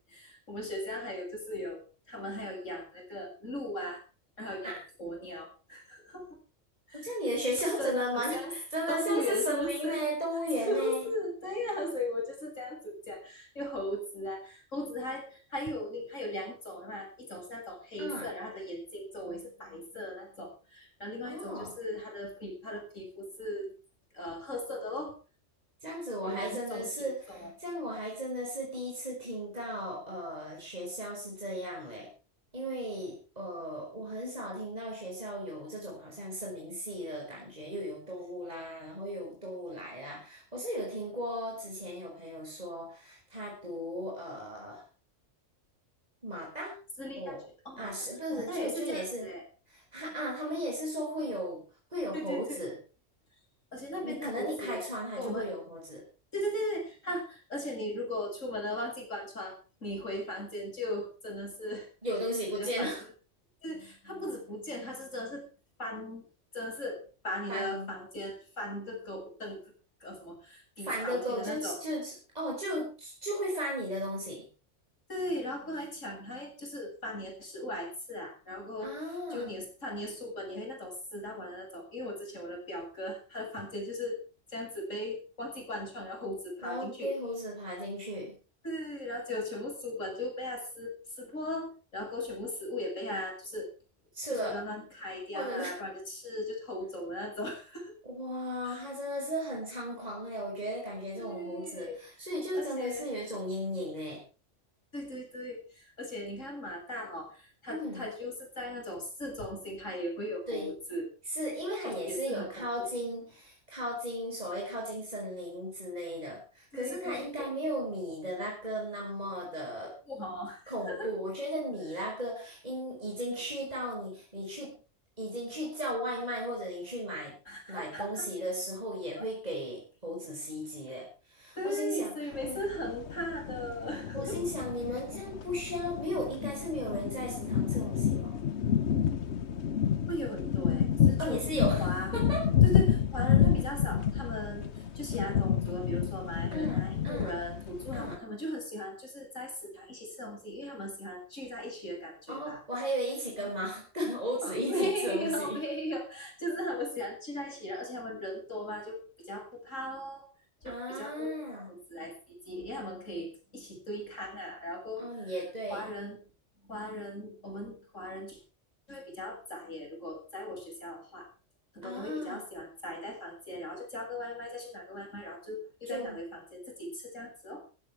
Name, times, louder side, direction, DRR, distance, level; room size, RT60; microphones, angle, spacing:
voice 1, 0.1-4.0 4.4-6.3 6.9-7.1 7.8-8.5 8.9-10.0 10.6-23.7 24.1-25.2 26.2-27.5 47.0-47.4 47.7-47.9 48.5-49.4 52.1-52.6 53.7-54.8 55.2-55.5 56.3-61.9 62.5-62.9 63.6-65.5 65.8-66.2 66.5-69.7 70.0-71.8 75.1-78.9 79.3-84.2 84.5-87.1 88.6-93.7 94.3-97.9 98.6-98.8 101.2-102.0 102.5-103.1 104.9-111.1 111.8-112.9 116.7-117.3 119.8-121.1 127.5-128.3 129.2-129.3 131.6-134.4 140.1-141.4 141.8-142.1 142.6-152.6 153.4-153.5 154.4-160.3 160.6-165.3 165.7-166.2 166.6-168.4 168.9-171.3 171.7-177.6, left 1 dB, 85° left, 1 dB, 7.7 m, -38 dB
voice 2, 6.9-11.0 18.0-18.3 21.2-21.7 25.8-32.1 32.5-44.8 46.2-46.8 47.2-47.4 47.8-49.3 49.7-51.6 51.9-52.8 54.0-56.0 62.0-63.0 67.5-67.9 70.8-74.5 78.8-79.5 86.6-88.4 94.1-94.6 95.3-95.8 98.0-104.2 107.7-108.1 110.5-110.7 111.3-119.9 120.7-124.8 125.2-127.4 127.7-132.6 134.1-138.4 141.2-142.5 146.5-147.4 147.9-148.2 152.3-155.6 160.6-161.7 165.0-165.9 171.8-172.4 175.9-176.2, equal, 30° right, -3 dB, 5.8 m, -36 dB
sound 1, 132.3-148.2, left 9 dB, 65° left, 1.2 m, -29 dB
15.5 x 15.0 x 4.7 m, 0.35 s
omnidirectional pair, 1.3 m